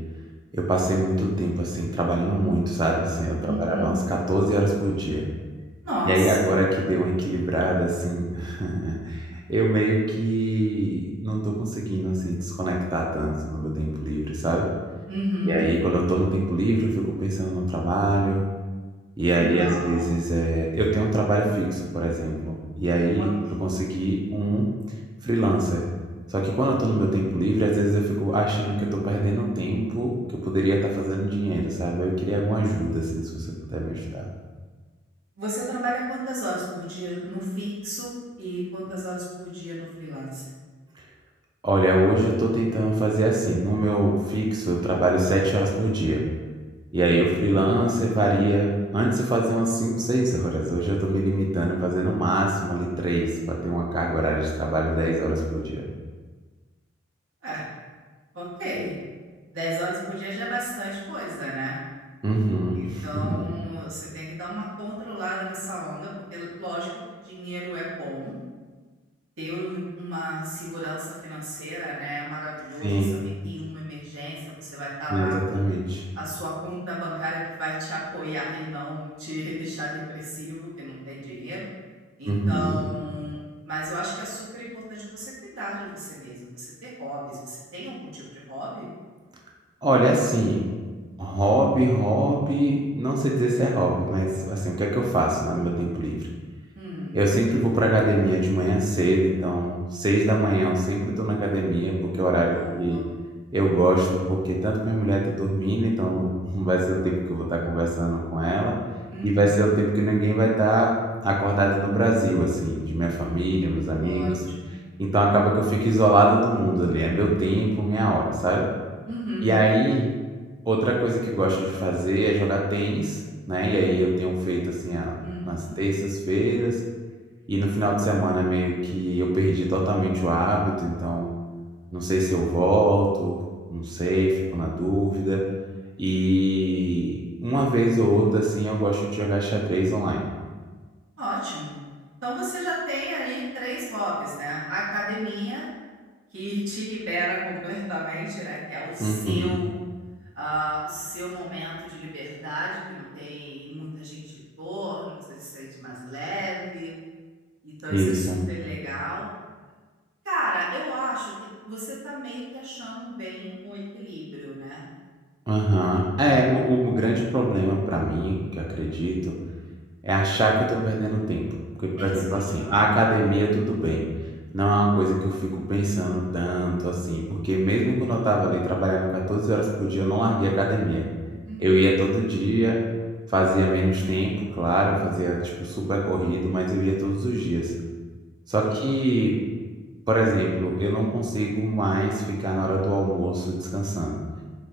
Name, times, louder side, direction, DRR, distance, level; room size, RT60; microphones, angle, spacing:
voice 1, 0.5-5.3 6.1-14.7 15.4-18.4 19.2-23.3 23.6-24.7 25.2-25.8 26.3-30.1 30.4-34.3 41.6-46.2 46.9-55.8 62.2-63.4 72.8-73.1 75.1-76.0 82.3-82.8 89.8-90.6 91.2-96.2 97.1-103.0 103.5-108.7 109.2-110.9 111.2-114.4 115.0-118.7 119.4-120.1 120.7-123.2 123.5-125.2 125.5-126.8 127.5-131.3 131.9-133.4 133.7-135.4 136.0-140.3 149.0-149.5 157.9-158.4 165.5-169.3 170.0-171.4 171.8-174.0 174.5-181.0 181.6-182.8 183.3-187.7 188.5-189.4 190.1-194.2, right 1 dB, 20° right, 0 dB, 0.4 m, -23 dB
voice 2, 3.4-4.0 5.8-6.6 15.1-15.7 19.4-20.1 23.2-23.5 35.4-40.5 47.0-47.6 57.4-57.6 58.3-59.0 59.5-61.8 62.7-68.3 69.4-75.6 76.1-81.7 82.2-83.4 83.6-88.9 96.7-97.2 102.5-103.0 109.1-109.7 114.0-114.8 119.1-120.0 125.2-125.8 141.2-141.8 142.2-145.7 146.3-149.7 150.3-156.9 157.6-159.3 160.2-161.3 161.6-164.9 172.0-172.9 181.5-181.9 188.7-189.0, right 1 dB, 90° right, -9 dB, 1.1 m, -32 dB
3.2 x 2.2 x 4.0 m, 1.4 s
head